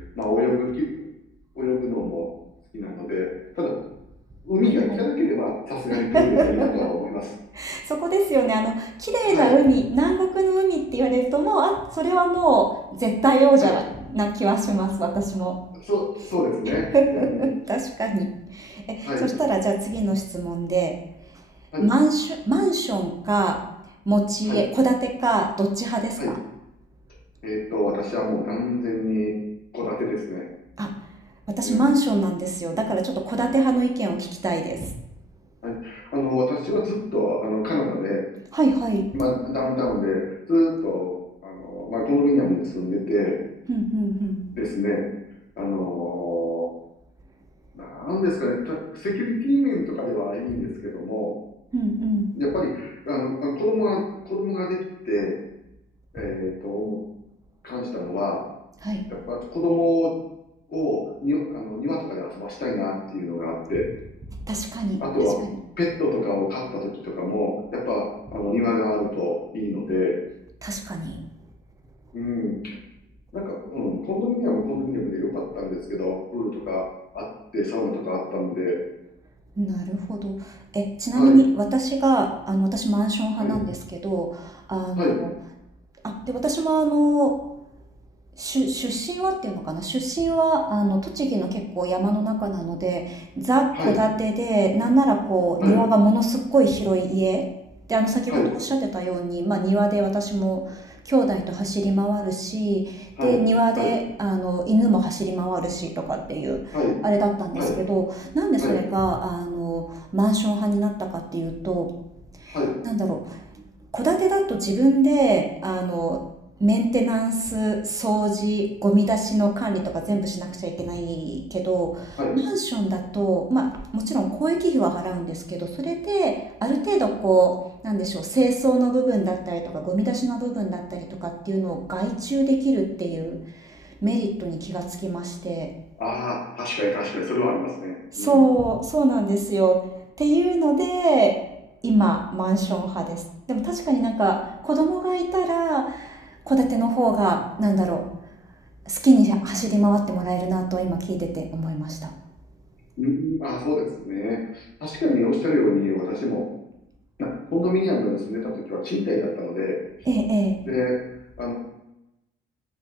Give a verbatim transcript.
まあ、泳ぐ泳ぐのも好きなので、ただ海が汚ければさすがにプールがいいなとは思います。そこですよね。あの綺麗な海、はい、南国の海って言われるともうあそれはもう絶対王者な気はします。私も。そうそうですね。確かに。え、はい、そしたらじゃあ次の質問で、はい、マンションマンションか持ち家、戸、はい、建てかどっち派ですか？はい、えっと私はもう完全に戸建てですね。あ、私マンションなんですよ。だからちょっと戸建て派の意見を聞きたいです。はい、あの私はずっとあのカナダで、はいはい、まあ、ダウンタウンでずっとあの、まあ、コンドミニアムに住んでて、うんうんうん、ですね、あのなんですかね、セキュリティ面とかではいいんですけども、うんうん、やっぱりあの子供が子供ができて、えー、と感じたのは、はい、やっぱ子供をにあの庭とかで遊ばしたいなっていうのがあって。確かに。あとはペットとかを飼った時とかもやっぱあの庭があるといいので。確かに。うん。なんか、うん、コンドミニアムコンドミニアムで良かったんですけど、プールとかあってサウナとかあったので。なるほど。え、ちなみに私が、はい、あの私マンション派なんですけど、はい、あの、はい、あで私もあの。出身はっていうのかな、出身はあの栃木の結構山の中なのでザ・戸建てで、はい、なんならこう庭がものすっごい広い家で、あの先ほどおっしゃってたように、はい、まあ、庭で私も兄弟と走り回るし、はい、で庭で、はい、あの犬も走り回るしとかっていう、はい、あれだったんですけど、はい、なんでそれが、はい、あのマンション派になったかっていうと、はい、なんだろう、戸建てだと自分であのメンテナンス、掃除、ゴミ出しの管理とか全部しなくちゃいけないけど、はい、マンションだと、まあ、もちろん公益費は払うんですけど、それである程度こうなんでしょう、清掃の部分だったりとかゴミ出しの部分だったりとかっていうのを外注できるっていうメリットに気がつきまして。ああ、確かに確かにそれはありますね。そうそうなんですよ。っていうので今マンション派です。でも確かになんか子供がいたら戸建ての方がなんだろう、好きに走り回ってもらえるなと今聞いてて思いました。うん、あ、そうですね。確かにおっしゃるように私もコンドミニアムに住んでた時は賃貸だったので、ええ、であの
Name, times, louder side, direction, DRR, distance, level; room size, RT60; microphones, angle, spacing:
voice 1, 0.1-1.1 1.5-2.3 2.7-3.3 3.5-3.7 4.4-7.3 9.2-9.5 13.6-13.7 15.8-16.0 16.3-17.6 19.0-19.3 21.7-21.9 24.5-24.6 26.2-26.3 27.4-29.3 29.7-30.4 31.6-31.8 35.6-38.2 39.1-41.1 41.4-43.4 44.5-45.0 45.6-46.7 47.7-51.3 52.3-54.8 55.0-55.3 56.1-57.0 57.6-58.4 59.1-60.1 60.7-63.8 65.0-65.3 65.8-68.0 68.3-70.1 72.1-72.7 73.3-76.8 77.1-77.2 77.5-78.7 81.1-81.5 83.4-83.6 85.0-85.2 93.7-94.0 95.6-95.8 98.3-98.5 103.2-103.4 103.8-103.9 106.7-106.9 107.6-107.7 108.6-108.8 112.5-112.7 122.2-122.3 136.0-138.4 153.0-156.4 157.2-159.8 160.6-160.9 161.4-161.5, left 2 dB, 50° left, -4 dB, 1.1 m, -25 dB
voice 2, 4.7-5.0 5.9-6.9 7.6-13.8 14.1-15.6 16.9-21.0 21.8-23.6 24.1-26.4 30.8-30.9 31.5-34.9 38.5-39.1 43.7-44.5 51.7-52.3 58.8-59.0 64.3-65.0 70.6-71.2 79.6-85.3 86.0-87.4 88.4-97.5 97.9-106.8 107.0-111.9 112.4-112.6 112.8-113.4 113.9-116.2 116.6-135.7 138.1-139.9 140.2-141.4 141.8-143.2 143.5-148.0 148.9-152.1 160.1-160.6, right 2 dB, 15° right, 4 dB, 0.4 m, -23 dB
3.4 x 2.5 x 2.2 m, 0.85 s
cardioid pair, 90°, 20 cm